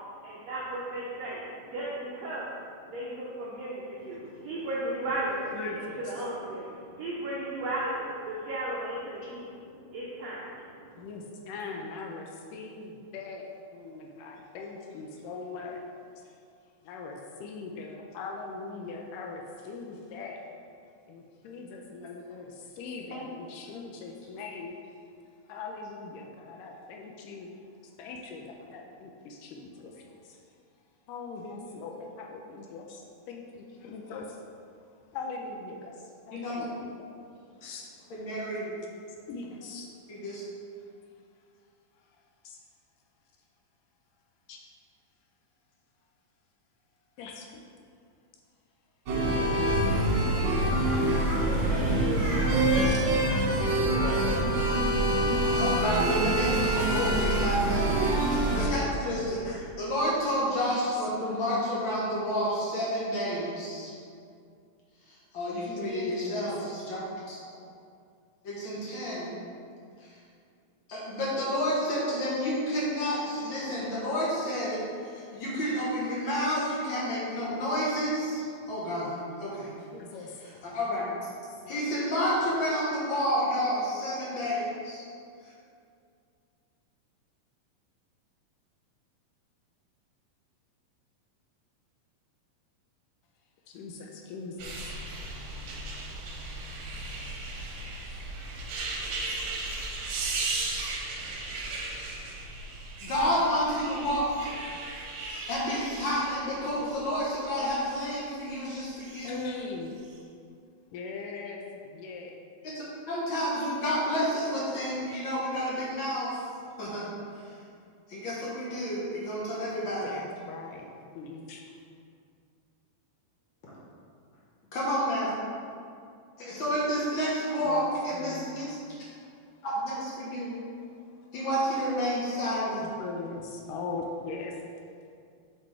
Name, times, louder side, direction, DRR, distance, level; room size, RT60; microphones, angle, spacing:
voice 1, 0.0-11.1, right 1 dB, 85° right, -6 dB, 1.4 m, -35 dB
voice 2, 5.5-6.0 11.0-15.8 16.8-20.4 21.1-25.0 25.5-27.6 28.0-30.4 31.1-34.4 35.1-36.7 37.6-37.9 39.3-39.9 42.4-42.6 44.5-44.6 47.2-47.6 52.8-53.1 58.6-58.7 61.0-61.1 65.8-66.7 79.8-80.4 93.7-94.8 109.2-109.9 110.9-112.3 120.0-120.9 121.1-121.6 127.6-128.6 132.8-134.5, left 4 dB, 80° left, 1 dB, 2.1 m, -41 dB
voice 3, 38.1-38.7 40.1-40.4 55.5-58.0 58.3-63.9 65.1-67.0 67.3-67.4 68.4-69.3 70.9-79.7 80.7-81.1 81.6-85.0 103.0-104.5 105.2-109.4 112.7-116.4 116.8-117.1 117.4-117.5 118.1-120.2 124.7-125.4 126.4-128.8 129.6-130.6 131.3-132.8, equal, 65° left, -6 dB, 1.2 m, -30 dB
sound 1, 49.1-58.7, right 1 dB, 50° right, 1.7 m, -25 dB
sound 2, 94.6-108.0 108.9-109.5 110.0-110.1, right 3 dB, 70° right, 1.8 m, -36 dB
7.4 x 5.4 x 3.3 m, 2.4 s
omnidirectional pair, 4.0 m